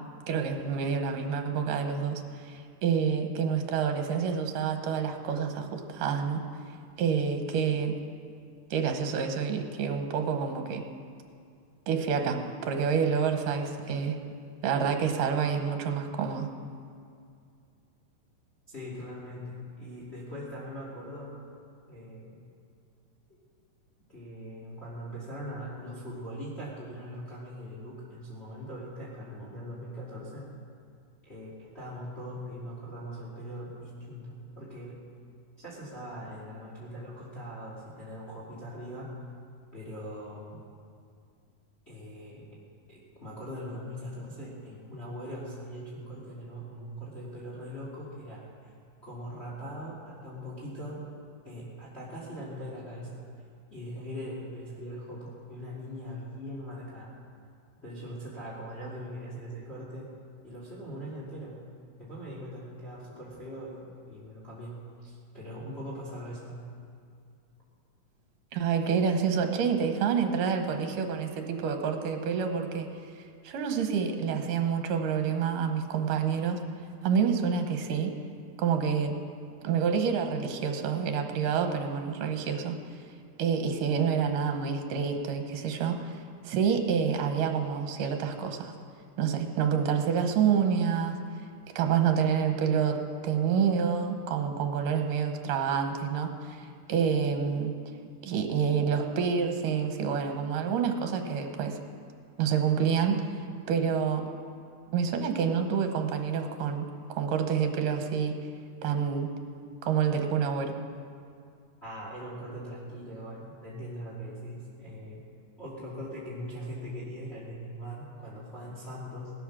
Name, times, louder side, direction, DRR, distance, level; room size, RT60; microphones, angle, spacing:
voice 1, 0.3-6.4 7.0-8.0 8.7-10.8 11.9-14.2 14.6-16.5 68.5-72.9 73.4-76.6 77.0-78.1 78.6-79.2 79.6-82.8 83.4-86.1 86.4-88.7 89.2-91.2 91.8-97.7 98.2-101.8 102.4-103.2 103.7-104.2 104.9-108.3 108.8-109.3 109.8-110.7, right 7 dB, 75° right, 5 dB, 2.8 m, -28 dB
voice 2, 18.7-21.4 21.9-22.4 24.1-30.5 31.2-35.0 35.6-39.1 39.7-40.6 41.9-42.5 42.9-48.7 49.0-51.0 51.4-53.2 53.7-57.2 57.8-60.1 60.4-61.6 62.0-66.7 111.8-115.2 115.6-119.3, equal, 20° left, -5 dB, 2.5 m, -41 dB
18.5 x 12.5 x 6.3 m, 2.3 s
omnidirectional pair, 3.9 m